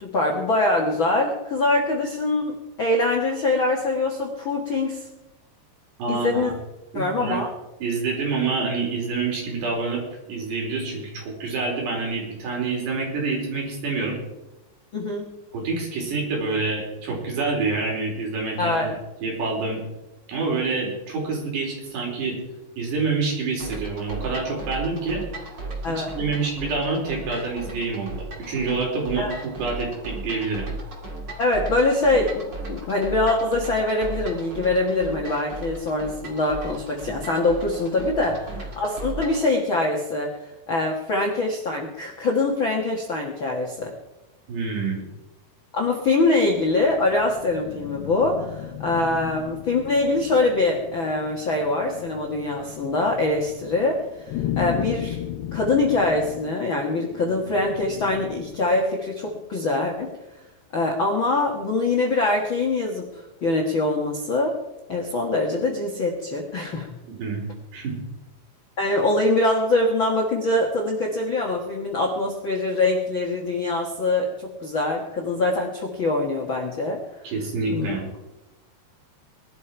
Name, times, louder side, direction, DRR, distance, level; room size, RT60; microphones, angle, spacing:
voice 1, 0.0-5.1 6.1-6.5 6.9-7.5 14.9-15.3 18.6-19.0 25.8-26.1 29.2-29.3 31.4-40.3 40.7-43.9 45.7-55.2 55.5-60.1 60.7-64.6 64.9-67.0 68.8-77.0 77.7-77.9, left 2 dB, 55° left, 0 dB, 1.4 m, -23 dB
voice 2, 6.0-6.5 6.9-7.4 7.8-10.0 10.3-14.2 15.5-18.9 19.2-19.8 20.3-22.4 22.8-25.2 26.2-29.3 29.6-30.7 44.5-45.0 67.1-67.4 67.7-68.0 77.2-78.0, right 4 dB, 80° right, -1 dB, 6.5 m, -27 dB
sound 1, 23.6-39.5, right 2 dB, 30° right, 2.4 m, -36 dB
sound 2, 46.2-58.9, left 11 dB, 85° left, 2.8 m, -36 dB
20.0 x 12.0 x 4.6 m, 0.98 s
omnidirectional pair, 4.9 m